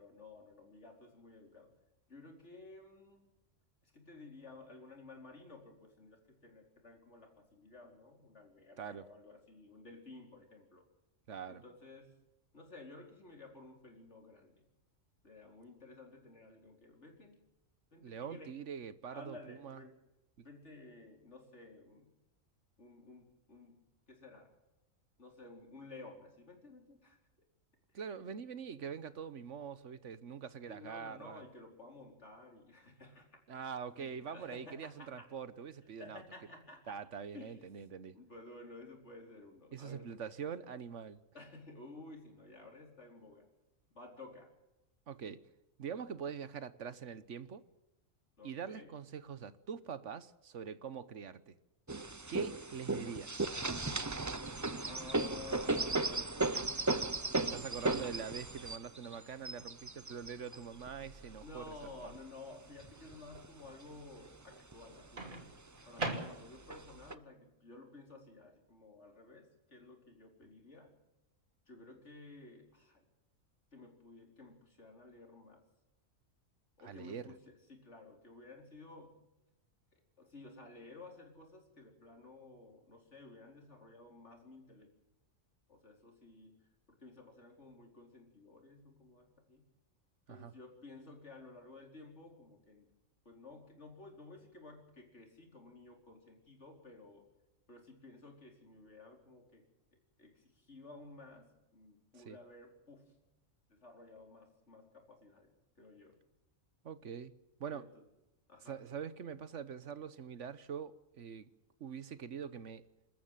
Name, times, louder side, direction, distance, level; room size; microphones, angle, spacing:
voice 1, 0.0-1.7 2.1-3.3 3.8-10.8 11.5-12.1 12.5-14.7 15.2-17.4 17.9-18.6 19.1-20.0 20.4-22.1 22.8-23.8 24.1-24.5 25.2-27.2 27.9-28.3 30.7-33.4 34.0-35.3 36.0-37.0 37.3-37.6 38.1-40.1 41.3-43.5 43.9-44.6 48.4-49.0 54.8-56.5 61.4-65.5 65.9-71.0 71.7-73.0 73.7-75.6 76.8-79.2 80.2-84.9 85.7-89.7 90.3-92.9 93.2-97.3 97.7-99.7 99.9-103.1 103.7-105.5 105.8-106.2 107.7-108.0 108.5-108.8, left 3 dB, 60° left, 4.8 m, -54 dB
voice 2, 11.3-11.6 18.0-19.8 27.9-31.4 33.5-36.2 36.9-38.1 39.7-41.2 45.1-45.4 45.8-47.6 48.4-51.5 52.3-53.4 57.4-61.7 62.0-62.1 76.8-77.3 90.3-90.5 102.2-102.4 106.8-107.3 107.6-107.8 108.7-111.5 111.8-112.9, right 7 dB, 65° right, 1.3 m, -44 dB
sound 1, 51.9-62.2 62.8-63.7 64.2-64.3 64.5-65.2 66.0-66.1 66.7-67.1, right 2 dB, 20° right, 0.6 m, -36 dB
Microwave oven, 56.5-57.1 59.1-59.4 65.2-66.8, right 2 dB, 40° right, 2.9 m, -42 dB
27.5 x 14.0 x 7.5 m
omnidirectional pair, 1.4 m